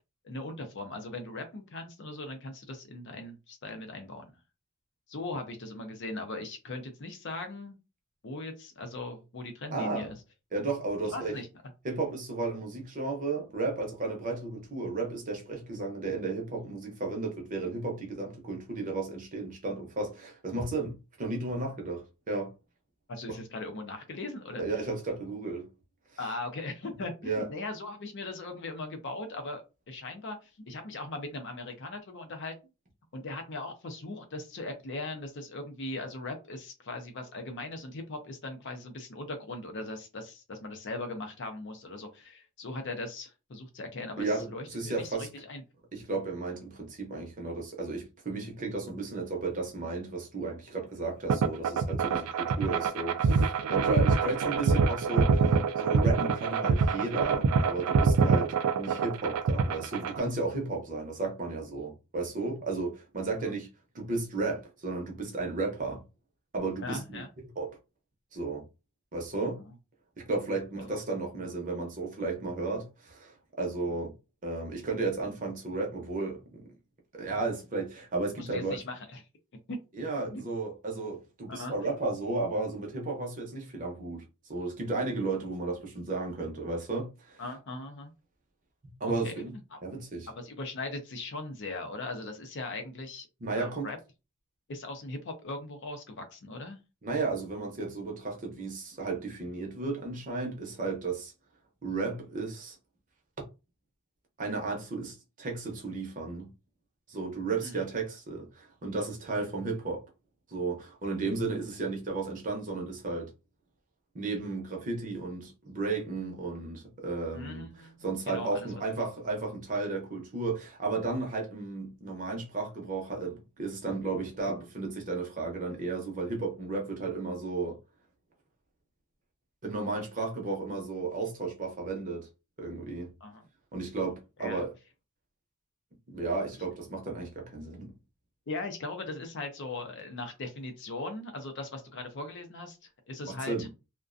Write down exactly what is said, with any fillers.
eine Unterform. Also wenn du rappen kannst oder so, dann kannst du das in deinen Style mit einbauen. So habe ich das immer gesehen, aber ich könnte jetzt nicht sagen, wo jetzt, also wo die Trennlinie ah, ist. Ja doch, aber du hast recht. Hip-Hop ist sowohl ein Musikgenre, Rap, als auch eine breitere Kultur. Rap ist der Sprechgesang, der in der Hip-Hop-Musik verwendet wird, während Hip-Hop die gesamte Kultur, die daraus entsteht, stand umfasst. Das macht Sinn. Ich habe noch nie drüber nachgedacht. Ja. Hast du das jetzt gerade irgendwo nachgelesen, oder? Ja, ich habe es gerade gegoogelt. Ah, okay. Ja. Naja, so habe ich mir das irgendwie immer gebaut, aber scheinbar, ich habe mich auch mal mit einem Amerikaner drüber unterhalten und der hat mir auch versucht, das zu erklären, dass das irgendwie, also Rap ist quasi was Allgemeines und Hip-Hop ist dann quasi so ein bisschen Untergrund oder dass, dass, dass man das selber gemacht haben muss oder so. So hat er das versucht zu erklären, aber ja, es leuchtet ist ja nicht fast, so richtig ein. Ich glaube, er meint im Prinzip eigentlich genau das. Also ich, für mich klingt das so ein bisschen, als ob er das meint, was du eigentlich gerade gesagt hast, so, dass es halt so eine Kultur ist. So. Und ich kenne so ein bisschen auch so, so rappen kann halt jeder, aber du bist halt nicht Hip-Hop dann, weißt du? Du kannst ja auch Hip-Hop sein, das sagt man ja so, weißt du? Also man sagt ja nicht, du bist Rap, sondern du bist ein Rapper, aber du ja, bist ja. Hip-Hop, so, weißt du? Ich glaube, vielleicht macht das dann noch mehr Sinn, wenn man es so vielleicht mal hört. Also, ähm, ich könnte jetzt anfangen zu rappen, obwohl, ja, ist vielleicht, aber es gibt halt Leute. Nicht machen. Ja, so, also, du bist zwar Rapper so, aber so mit Hip-Hop hast du jetzt nicht viel am Hut. So, es gibt einige Leute, wo man das bestimmt sagen könnte, weißt du? Aha, aha. Aber, okay. das, ja, witzig. Aber es überschneidet sich schon sehr, oder? Also, das ist ja eigentlich, naja, äh, Rap ist aus dem Hip-Hop irgendwo rausgewachsen, oder? Naja, also wenn man es jetzt so betrachtet, wie es halt definiert wird anscheinend, ist halt, dass Rap ist eine Art, so ist, Texte zu liefern. So, du rappst ja Texte und das ist Teil vom Hip-Hop. So, und in dem Sinne ist es ja nicht daraus entstanden, sondern ist halt neben Graffiti und Breaken und ähm, mhm. sonst genau, halt auch ein, einfach, einfach ein Teil der Kultur. Aber dann halt im normalen Sprachgebrauch ist es dann, glaube ich, da befindet sich deine Frage dann eher so, weil Hip-Hop und Rap wird halt immer so im normalen Sprachgebrauch immer so austauschbar verwendet irgendwie. Aha. Und ich glaube, aber ja, ich glaube, das macht dann eigentlich gar keinen Sinn. Ja, ich glaube, das ist halt so nach Definition, also das, was du gerade vorgelesen hast, ist es macht halt Sinn.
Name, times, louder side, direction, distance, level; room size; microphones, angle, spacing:
voice 1, 0.2-4.4 5.1-7.8 8.2-10.2 11.0-11.5 23.1-24.6 26.2-32.5 33.1-45.6 53.7-53.8 63.4-63.5 66.8-67.3 69.6-69.7 70.8-70.9 78.4-79.2 79.7-79.8 80.3-80.4 81.5-81.7 87.4-88.1 89.2-89.8 90.3-93.3 93.5-94.0 94.7-96.8 107.6-107.9 117.3-118.7 133.2-133.5 134.4-134.7 138.5-143.7, left 2 dB, 55° left, 0.5 m, -39 dB
voice 2, 9.7-10.1 10.5-11.3 11.8-22.5 23.3-23.4 24.6-25.7 27.2-27.5 44.2-45.3 45.9-55.5 55.8-63.7 63.9-66.0 66.5-67.2 67.6-67.7 68.3-68.6 69.1-69.6 70.2-74.1 74.4-76.7 77.1-78.8 80.0-84.2 84.5-87.4 89.0-89.5 89.8-90.3 93.4-93.9 97.0-101.3 101.8-102.8 104.4-106.5 107.1-110.0 110.5-113.3 114.1-127.8 129.6-132.3 132.6-133.1 133.7-134.7 136.1-137.9 143.2-143.7, right 3 dB, 35° right, 0.7 m, -34 dB
sound 1, 51.3-60.2, right 5 dB, 90° right, 0.3 m, -25 dB
2.4 x 2.1 x 2.4 m
head